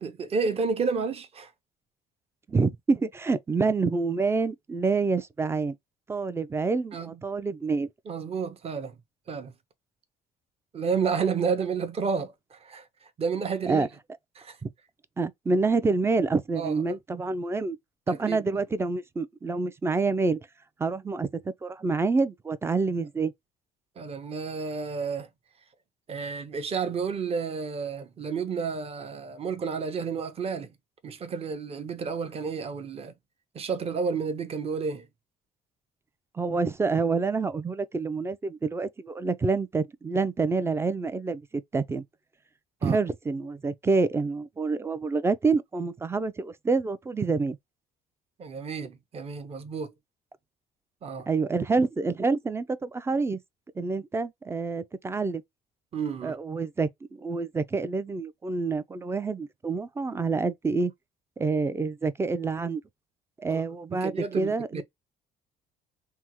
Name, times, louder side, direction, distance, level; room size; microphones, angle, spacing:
voice 1, 0.0-1.5 6.9-7.1 8.1-9.0 9.3-9.6 10.7-13.9 14.4-14.6 16.6-16.9 18.1-18.4 24.0-25.3 26.1-30.7 31.0-33.1 33.5-35.1 42.8-43.0 48.4-49.9 51.0-51.3 55.9-56.4 63.5-63.6 63.9-64.8, right 5 dB, 35° right, 0.8 m, -31 dB
voice 2, 2.5-5.8 6.1-7.9 13.6-13.9 14.6-14.7 15.2-17.8 18.1-20.4 20.8-21.3 21.6-23.3 36.3-42.0 42.8-47.6 51.3-53.4 53.8-55.4 56.2-60.9 61.4-62.8 63.4-64.8, right 4 dB, 15° right, 0.4 m, -27 dB
3.4 x 2.0 x 2.9 m
cardioid pair, 110°, 17 cm